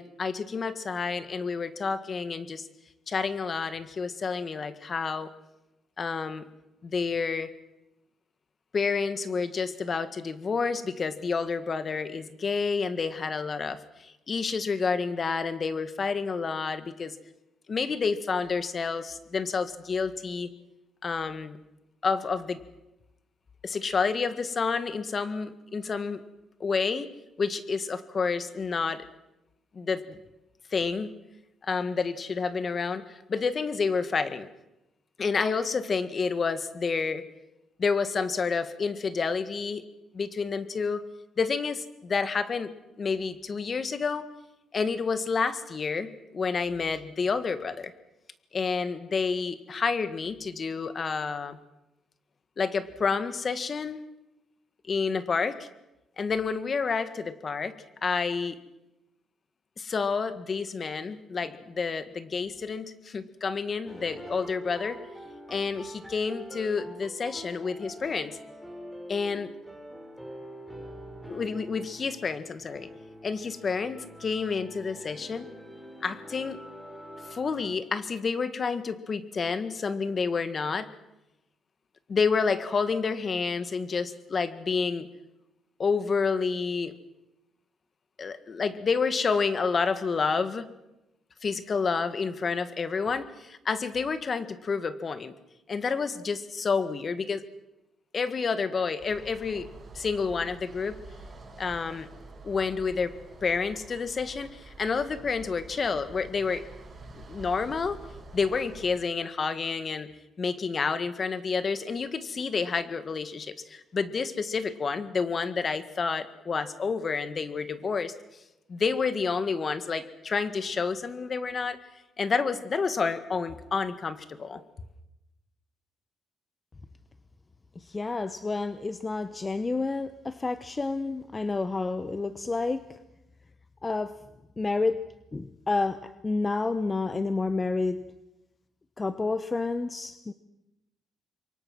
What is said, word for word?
I took him outside and we were talking and just chatting a lot. And he was telling me like how um, their parents were just about to divorce because the older brother is gay and they had a lot of issues regarding that, and they were fighting a lot because maybe they found themselves themselves guilty um, of of the sexuality of the son in some in some way, which is of course not the thing um, that it should have been around. But the thing is, they were fighting, and I also think it was there there was some sort of infidelity between them two. The thing is that happened maybe two years ago, and it was last year when I met the older brother, and they hired me to do uh, like a prom session in a park. And then when we arrived to the park, I saw these men, like the the gay student coming in, the older brother, and he came to the session with his parents, and with, with with his parents, I'm sorry, and his parents came into the session acting fully as if they were trying to pretend something they were not. They were like holding their hands and just like being overly, like they were showing a lot of love, physical love in front of everyone, as if they were trying to prove a point. And that was just so weird because every other boy, every, every single one of the group um, went with their parents to the session, and all of the parents were chill. Were they were normal. They weren't kissing and hugging and making out in front of the others, and you could see they had good relationships. But this specific one, the one that I thought was over and they were divorced, they were the only ones like trying to show something they were not, and that was that was so un- uncomfortable. Yes, when it's not genuine affection, I know how it looks like. Uh, married, uh, now not anymore married couple of friends.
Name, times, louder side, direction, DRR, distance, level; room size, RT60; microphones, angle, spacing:
voice 1, 0.0-2.7 3.1-5.3 6.0-6.5 6.8-7.5 8.7-17.2 17.7-20.5 21.0-21.6 22.0-22.6 23.6-26.2 26.6-27.1 27.4-29.1 29.7-30.2 30.7-31.1 31.6-34.5 35.2-37.3 37.8-39.8 40.1-41.0 41.4-42.7 43.0-44.3 44.7-47.9 48.5-51.6 52.6-54.0 54.9-55.7 56.2-58.6 59.8-65.0 65.5-68.4 69.1-69.5 71.3-72.9 73.2-75.5 76.0-76.6 77.2-80.9 82.1-85.1 85.8-86.9 88.2-90.7 91.4-95.3 95.7-97.4 98.1-99.7 99.9-101.0 101.6-102.1 102.4-103.1 103.4-106.7 107.2-108.0 108.3-110.1 110.4-118.1 118.7-121.8 122.2-124.6, left 5 dB, 40° left, 11 dB, 1.7 m, -29 dB
sound 1, 63.8-77.7, equal, ahead, 5.7 m, -45 dB
sound 2, 99.0-108.9, right 2 dB, 35° right, 6.9 m, -47 dB
voice 2, 127.8-133.0 133.8-134.1 134.6-135.0 135.3-138.0 139.0-140.3, left 3 dB, 25° left, 11 dB, 1.0 m, -29 dB
27.5 x 23.5 x 6.1 m, 0.94 s
cardioid pair, 90°, 0 cm